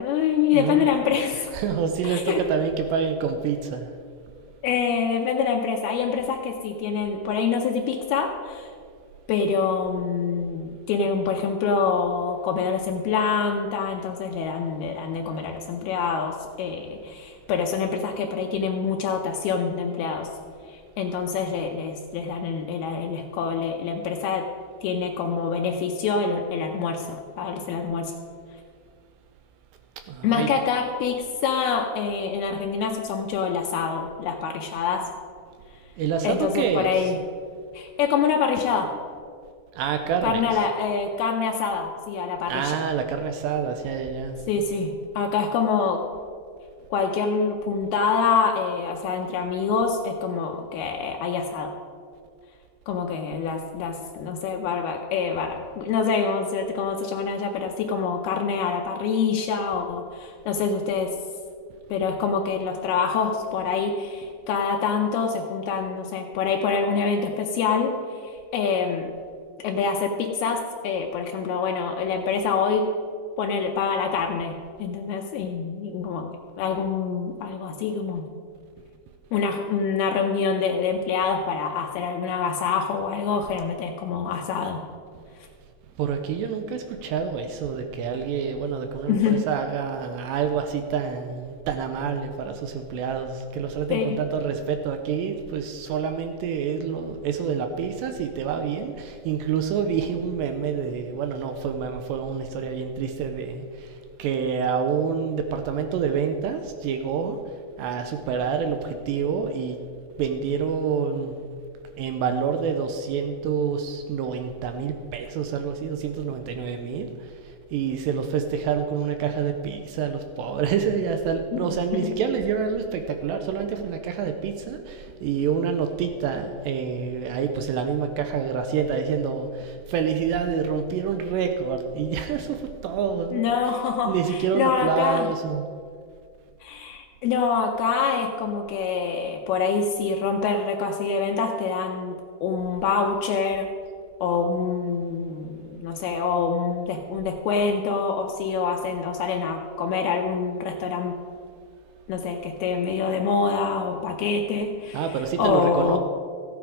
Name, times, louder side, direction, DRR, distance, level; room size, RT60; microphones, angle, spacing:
voice 1, 0.0-1.5 2.0-2.4 4.6-8.7 9.3-20.3 20.7-24.5 24.8-28.1 30.2-35.1 36.2-37.2 37.7-38.9 40.2-42.8 44.5-46.0 46.9-51.7 52.9-61.2 61.9-69.1 69.6-72.9 73.4-78.3 79.3-84.8 89.1-89.4 93.9-94.2 121.5-122.1 133.3-135.3 136.6-143.7 144.2-151.2 152.1-156.0, left 6 dB, 85° left, 2 dB, 2.2 m, -26 dB
voice 2, 0.5-0.9 1.5-3.9 30.1-30.5 36.0-37.1 39.8-40.4 42.5-44.4 86.0-109.8 110.2-111.5 112.0-133.4 134.1-135.6 154.9-156.0, right 7 dB, 80° right, 7 dB, 2.6 m, -27 dB
14.5 x 9.7 x 5.0 m, 2.2 s
omnidirectional pair, 5.4 m